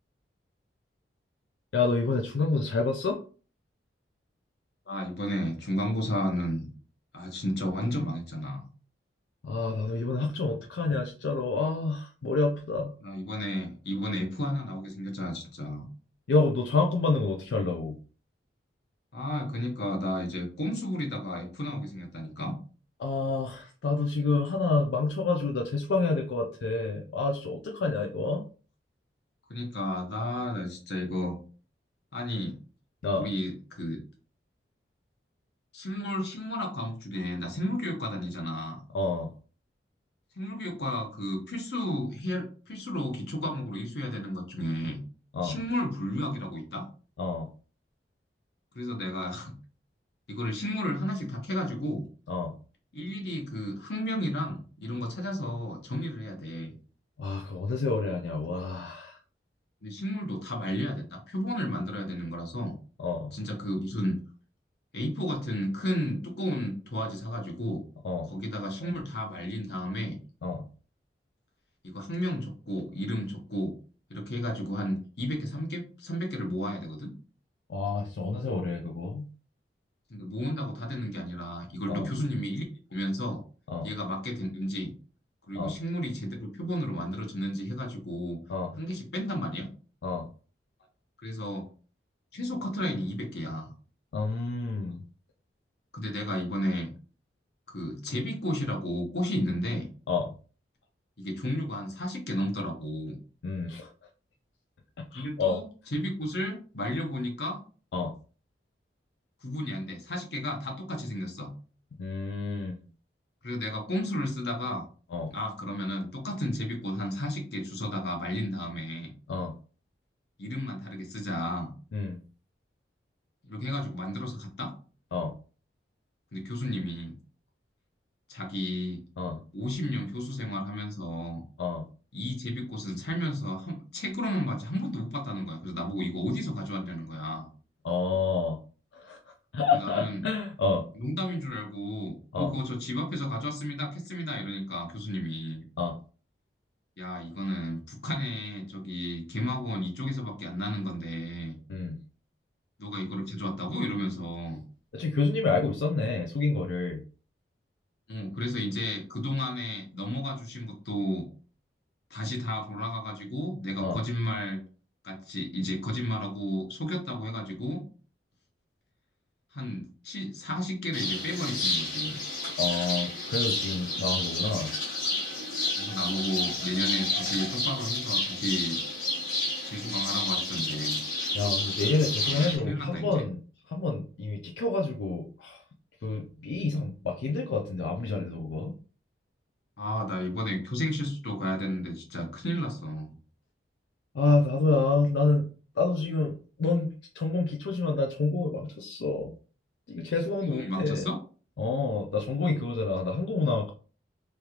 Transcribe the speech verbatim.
야, 너 이번에 중간고사 잘 봤어? 아, 이번에 중간고사는, 아, 진짜 완전 망했잖아. 아, 나도 이번에 학점 어떡하냐, 진짜로. 아, 머리 아프다. 나 이번에, 이번에 에프 하나 나오게 생겼잖아, 진짜. 야, 너 장학금 받는 건 어떻게 하려고? 아, 그니까, 나 이제 꼼수 부리다가 에프 나오게 생겼다니까? 아, 나도 지금 하나 망쳐가지고 나 재수강해야 될 것 같아. 아, 진짜 어떡하냐, 이거? 그니까, 나, 나 진짜 이거, 아니, 나, 우리 그, 식물, 식물학 과목 중에, 나 생물교육과 다니잖아. 어, 생물교육과 그 필수, 해, 필수로 기초 과목으로 이수해야 되는 것 중에, 어, 식물 분류학이라고 있다? 어, 그래서 내가 이거를 식물을 하나씩 다 캐가지고, 어. 일일이 그 학명이랑 이런 거 찾아서 정리를 해야 돼. 아, 그 어느 세월에 하냐, 와. 근데 식물도 다 말려야 된다. 표본을 만들어야 되는 거라서 어, 진짜 그 무슨 에이 사 같은 큰 두꺼운 도화지 사가지고 어, 거기다가 식물 다 말린 다음에 어. 이거 학명 적고 이름 적고 이렇게 해가지고 한 이백 개, 삼백 개, 삼백 개를 모아야 되거든. 와, 진짜 어느 세월에 해, 그거? 근데 모은다고 다 되는 게 아니라 이걸 또 어, 교수님이 일일이 보면서 어, 얘가 맞게 됐는지 그리고 어, 식물이 제대로 표본으로 만들어졌는지 해가지고 한 어, 개씩 뺀단 말이야. 어. 그래서 최소 커트라인이 이백 개야. 음, 근데 내가 이번에 그 제비꽃이라고 꽃이 있는데 어, 이게 종류가 한 사십 개 넘더라고. 음, 근데 또 어, 제비꽃을 말려보니까 어. 구분이 안 돼. 사십 개가 다 똑같이 생겼어. 음, 그래서 내가 꼼수를 쓰다가 어, 아, 그러면은 똑같은 제비꽃 한 사십 개 주워다가 말린 다음에 어, 이름만 다르게 쓰자. 음, 이렇게 해가지고 만들어서 갔다? 어, 근데 교수님이 자기 어, 오십 년 교수 생활하면서 어, 이 제비꽃은 살면서 한, 책으로만 봤지 한 번도 못 봤다는 거야. 그래서 나보고 이거 어디서 가져왔냐는 거야. 어, 그래서 나는 어, 농담인 줄 알고 어, 그거 어, 저 집 앞에서 가져왔습니다. 캤습니다. 이러니까 교수님이 어, 야, 이거는 북한의 저기 개마고원 이쪽에서밖에 안 나는 건데 음. 너가 이거를 가져왔다고? 이러면서 지금 교수님이 알고 있었네, 속인 거를. 어, 그래서 이제 그동안에 넘어가 주신 것도 다시 다 돌아가가지고 내가 어, 거짓말 같이 이제 거짓말하고 속였다고 해가지고 한 사십 개를 이제 빼버리시는 거지. 어, 그래서 지금 나온 거구나. 그래서 나보고 내년에 다시 똑바로 해서 다시 재수강하라고 하시던데 야, 근데 내년에 재수강해도 큰일 났다 한 이제. 번, 한 번 이미 찍혀가지고, 하, 그, B 이상 막 힘들 것 같은데, 아무리 잘해도 그거. 아, 나 이번에 교생 실습도 가야 되는데 진짜 큰일 났어. 아, 나도야. 나는, 나도 지금, 넌 전공 기초지만 나 전공을 망쳤어. 이거 재수강도 전공 못해. 망쳤어? 어, 나 전공이 그거잖아. 나 항공운항.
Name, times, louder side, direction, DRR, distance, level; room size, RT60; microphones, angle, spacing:
voice 1, 1.7-3.2 9.4-12.9 16.3-18.0 23.0-28.4 33.0-33.3 38.9-39.3 45.3-45.6 47.2-47.5 52.3-52.6 57.2-59.2 63.0-63.3 68.0-68.3 70.4-70.7 77.7-79.3 81.9-82.1 83.7-83.9 85.5-85.8 88.5-88.7 90.0-90.3 94.1-95.0 100.1-100.3 103.4-103.9 105.0-105.6 107.9-108.1 112.0-112.8 115.1-115.3 119.3-119.6 121.9-122.2 125.1-125.4 129.2-129.4 131.6-131.9 137.8-138.6 138.9-139.2 139.5-140.9 142.3-142.5 145.8-146.0 151.7-152.0 154.9-157.0 163.8-164.0 172.6-174.7 181.3-183.4 183.7-185.6 186.0-188.7 194.1-195.5 195.8-199.3 199.9-201.1 201.6-203.7, left 3 dB, 90° left, 2 dB, 0.4 m, -28 dB
voice 2, 4.9-6.7 7.1-8.6 10.5-10.6 13.0-15.9 19.1-22.5 29.5-31.4 32.1-32.6 33.1-34.0 35.7-38.8 40.4-45.0 45.4-46.8 48.7-49.6 50.3-52.0 52.9-56.7 59.8-62.8 63.3-64.2 64.9-67.8 68.2-70.2 71.8-73.7 74.1-77.1 80.1-82.6 82.9-83.4 83.8-84.9 85.5-88.4 88.8-89.7 91.2-91.7 92.3-93.7 95.9-96.9 97.7-99.9 101.2-103.2 105.1-105.6 105.9-107.6 109.4-111.5 113.4-114.8 115.3-119.1 120.4-121.7 123.4-124.7 126.3-127.2 128.3-129.0 129.5-131.4 132.1-137.5 139.7-140.2 140.9-145.6 147.0-151.6 152.8-154.6 158.1-161.3 162.1-164.6 165.0-167.8 169.5-172.2 175.8-178.8 179.7-181.0 182.1-183.2 186.4-186.5 189.8-193.1 200.4-201.2, left 1 dB, 70° left, 3 dB, 0.9 m, -33 dB
sound 1, 170.9-182.6, left 2 dB, 50° left, 1.3 m, -30 dB
3.1 x 2.4 x 2.9 m, 0.38 s
head